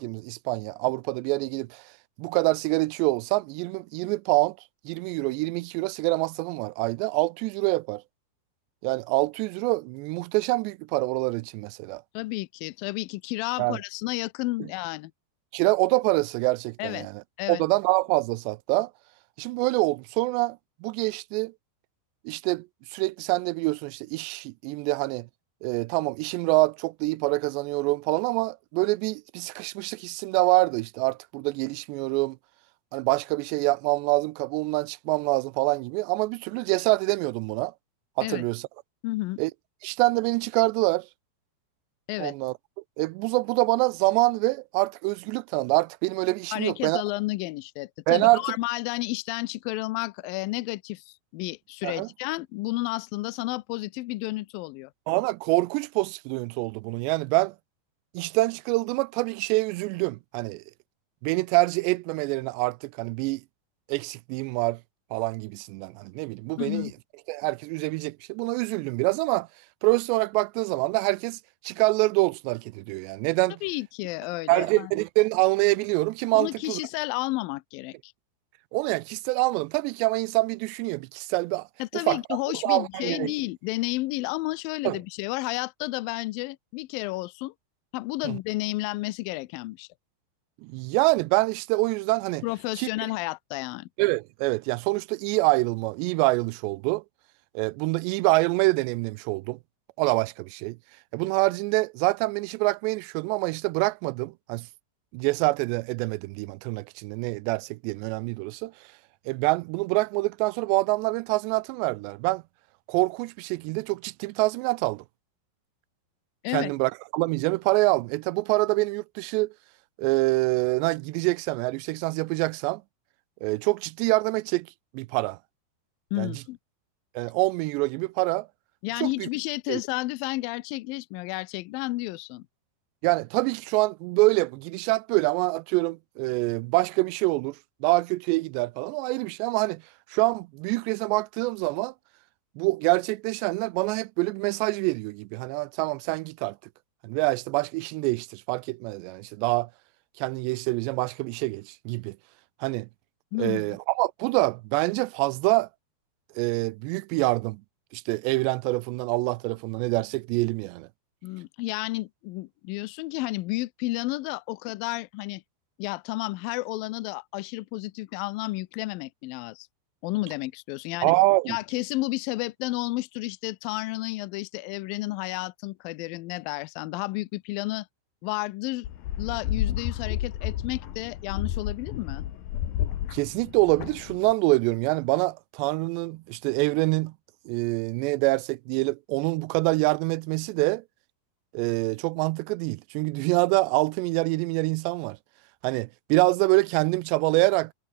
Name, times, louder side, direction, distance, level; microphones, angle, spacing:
voice 1, 0.0-1.8 2.2-4.6 4.9-8.0 8.8-12.0 13.6-13.8 14.6-14.7 15.5-17.2 17.5-18.9 19.4-21.5 22.3-22.7 22.9-25.3 25.6-32.4 32.9-37.7 38.2-38.6 39.4-39.5 39.8-41.1 42.2-42.5 43.0-47.0 48.1-48.6 51.8-52.1 55.1-57.6 58.1-60.6 61.2-63.4 63.9-64.8 65.1-66.9 67.3-69.5 69.8-71.4 71.6-73.6 74.5-76.8 78.7-81.7 81.9-82.4 82.6-83.3 84.9-85.0 88.2-88.4 90.6-92.4 92.8-93.1 94.0-97.0 97.6-99.6 100.0-100.8 101.1-104.7 105.1-108.7 109.3-112.4 112.9-115.0 116.5-119.5 120.0-122.8 123.4-124.7 124.9-125.4 126.2-126.3 127.2-128.5 129.0-129.3 129.7-129.8 133.0-137.6 137.8-139.8 140.1-141.9 142.6-146.6 147.0-149.7 150.2-152.2 152.6-152.9 153.4-155.7 156.4-157.6 157.9-160.9 171.0-171.6 183.1-187.1 187.5-190.8 191.5-195.2 195.6-197.7, right 23 dB, 90° right, 2.8 m, -25 dB
voice 2, 12.1-15.1 16.8-17.1 17.4-17.6 38.2-38.5 39.0-39.4 42.1-42.3 46.5-54.9 66.6-66.9 73.6-74.9 76.3-78.1 81.8-87.5 87.9-89.9 92.4-93.9 116.4-116.7 126.1-126.6 128.8-132.4 153.3-153.8 161.2-165.4 165.8-169.7 170.0-171.1 171.5-177.9 178.2-178.9 179.2-182.2, left 20 dB, 80° left, 2.1 m, -31 dB
sound 1, 178.8-184.3, left 12 dB, 65° left, 3.0 m, -31 dB
omnidirectional pair, 4.9 m